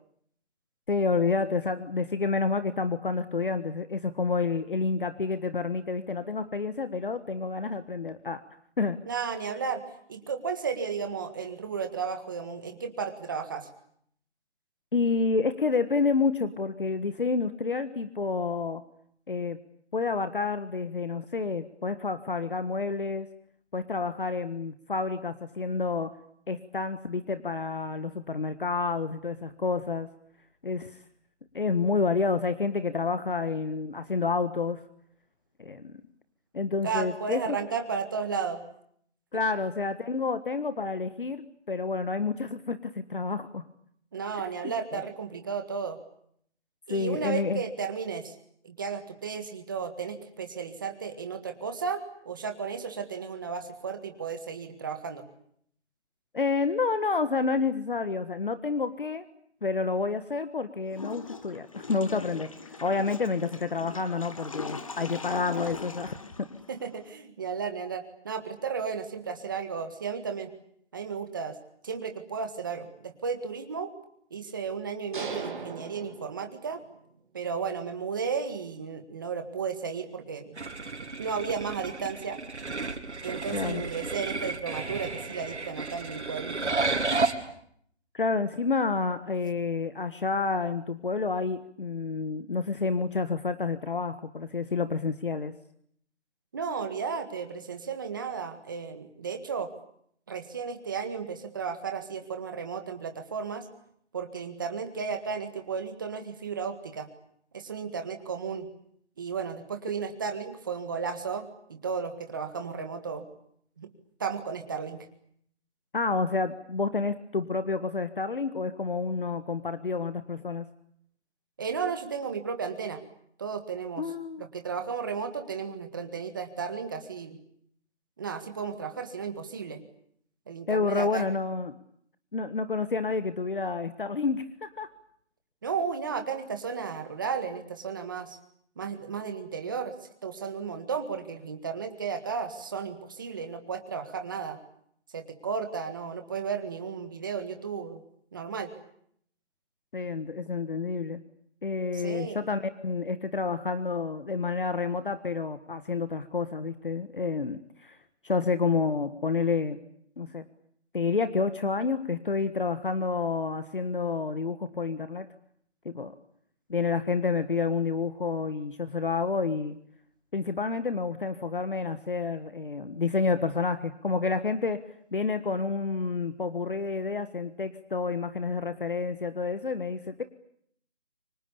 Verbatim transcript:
Sí, olvídate, o sea, decir que menos mal que están buscando estudiantes. Eso es como el, el hincapié que te permite, viste, no tengo experiencia, pero tengo ganas de aprender. Ah. Nada, ni hablar. ¿Y cu- cuál sería, digamos, el rubro de trabajo, digamos, en qué parte trabajas? Y es que depende mucho, porque el diseño industrial, tipo, eh, puede abarcar desde, no sé, puedes fa- fabricar muebles, puedes trabajar en fábricas haciendo stands, viste, para los supermercados y todas esas cosas. Es, es muy variado, o sea, hay gente que trabaja en, haciendo autos. em, entonces, Claro, podés eso, arrancar para todos lados. claro, o sea, tengo, tengo para elegir, pero bueno, no hay muchas ofertas de trabajo. No, ni hablar, está re complicado todo. Y Sí, una en vez mi- que termines, que hagas tu tesis y todo, ¿tenés que especializarte en otra cosa? ¿O ya con eso ya tenés una base fuerte y podés seguir trabajando? Eh, no, no, o sea, no es necesario, o sea, no tengo que, pero lo voy a hacer porque me gusta estudiar, me gusta aprender. Obviamente mientras esté trabajando, ¿no? Porque hay que pagarlo eso ya. Ni hablar, ni hablar. No, pero está re bueno siempre hacer algo. Sí, a mí también. A mí me gusta siempre que puedo hacer algo. Después de turismo, hice un año y medio de ingeniería en informática, pero bueno, me mudé y n- no lo pude seguir porque no había más a distancia. Entonces Claro, ingresé en esta diplomatura que sí la dictan acá en mi pueblito. claro, encima eh, allá en tu pueblo hay, mm, no sé si hay muchas ofertas de trabajo, por así decirlo, presenciales. No, olvídate, presencial no hay nada. Eh, de hecho, recién este año empecé a trabajar así de forma remota en plataformas, porque el internet que hay acá en este pueblito no es de fibra óptica, es un internet común. Y bueno, después que vino Starlink fue un golazo y todos los que trabajamos remoto estamos con Starlink. Ah, o sea, ¿vos tenés tu propio cosa de Starlink o es como uno compartido con otras personas? Eh, no, no, yo tengo mi propia antena. Todos tenemos, los Ah, que trabajamos remoto tenemos nuestra antenita de Starlink, así, nada, así podemos trabajar, si no, imposible. El eh, internet de re acá bueno, es. no, no, no conocía a nadie que tuviera Starlink. No, uy, no, acá en esta zona rural, en esta zona más, más, más del interior, se está usando un montón porque los internet que hay acá son imposibles, no puedes trabajar nada. Se te corta, no, no puedes ver ni un video en YouTube normal. Sí, ent- es entendible. Eh, yo Sí, también estoy trabajando de manera remota, pero haciendo otras cosas, ¿viste? Em, yo hace como, ponele, no sé, te diría que ocho años que estoy trabajando haciendo dibujos por internet. Tipo, viene la gente, me pide algún dibujo y yo se lo hago y principalmente me gusta enfocarme en hacer eh, diseño de personajes. Como que la gente viene con un popurrí de ideas en texto, imágenes de referencia, todo eso, y me dice,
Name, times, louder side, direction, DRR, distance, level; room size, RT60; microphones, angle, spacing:
voice 1, 0.9-8.4 8.8-9.0 14.9-18.8 19.3-19.6 19.9-23.3 23.7-26.1 26.5-30.1 30.6-30.9 31.5-34.8 35.6-36.0 36.5-37.6 39.3-43.6 44.6-45.0 46.9-47.6 56.3-59.2 59.6-66.5 83.5-83.9 88.1-95.5 115.9-120.7 124.0-124.4 130.7-131.7 132.3-134.9 149.9-151.2 151.6-158.0 158.2-159.8 160.2-160.4 160.9-165.3 165.8-166.1 166.7-169.8 170.3-174.8 175.1-180.2, left 4 dB, 50° left, 11 dB, 1.5 m, -29 dB
voice 2, 9.1-9.8 10.1-13.7 36.8-38.6 44.1-46.0 46.9-48.3 48.6-52.0 52.3-55.2 66.7-70.5 70.9-71.6 71.8-73.9 74.3-76.8 77.3-80.6 81.2-82.4 83.2-86.7 96.5-99.7 100.3-103.7 104.1-107.1 107.5-108.7 109.2-113.3 113.8-113.9 114.2-115.1 121.6-123.0 123.4-124.0 124.4-127.4 128.2-129.8 130.5-131.4 135.6-138.4 138.8-140.0 140.2-144.6 145.1-148.0 148.3-148.7 151.9-152.4, right 6 dB, 20° right, 7 dB, 1.7 m, -34 dB
Water / Toilet flush, 60.9-67.1, left 4 dB, 30° left, 1.3 m, -41 dB
sound 1, 75.1-77.0, right 4 dB, 45° right, 3.3 m, -39 dB
sound 2, 80.6-87.3, right 3 dB, 75° right, 4.3 m, -32 dB
29.5 x 25.0 x 7.0 m, 0.67 s
hypercardioid pair, 175°, 34 cm